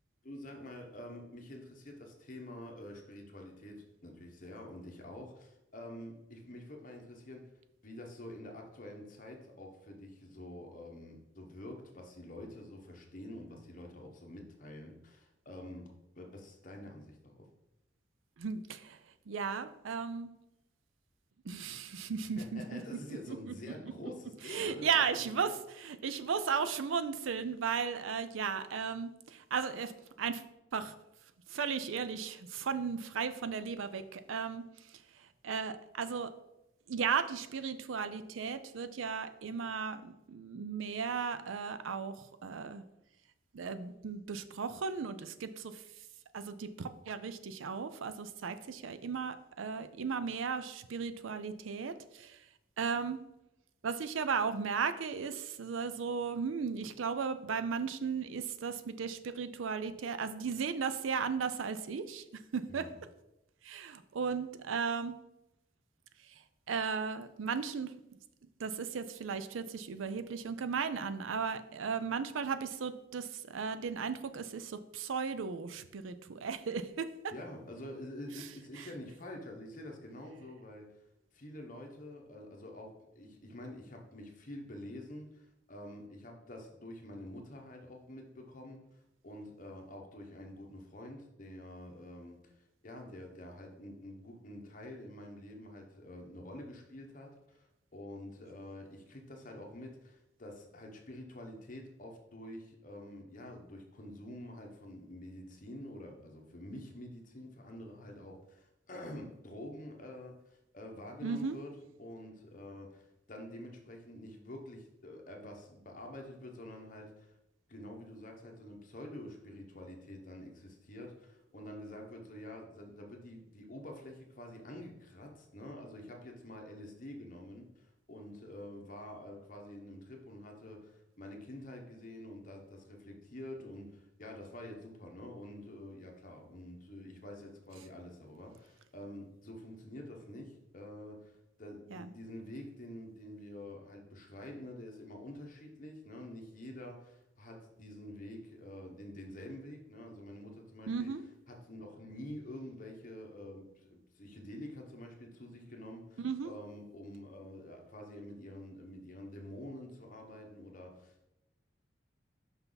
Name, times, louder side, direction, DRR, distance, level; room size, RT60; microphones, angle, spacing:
voice 1, 0.2-7.5 7.8-17.5 22.4-25.5 62.7-63.0 77.3-80.9 81.3-88.8 89.2-111.7 112.0-117.3 117.7-151.1 151.5-161.3, left 1 dB, 45° left, 1 dB, 1.1 m, -47 dB
voice 2, 18.4-19.0 19.3-20.3 21.4-23.0 23.3-23.6 24.4-29.9 30.2-30.4 30.7-30.9 31.5-36.3 36.9-42.8 43.5-45.8 46.3-52.5 52.8-53.2 53.8-62.9 63.6-65.2 66.2-66.4 66.7-67.9 68.6-77.1 78.4-78.5 78.8-78.9 111.2-111.6 141.9-142.1 150.9-151.2 156.2-156.5, right 6 dB, 90° right, 12 dB, 0.5 m, -36 dB
5.7 x 5.6 x 4.0 m, 0.87 s
head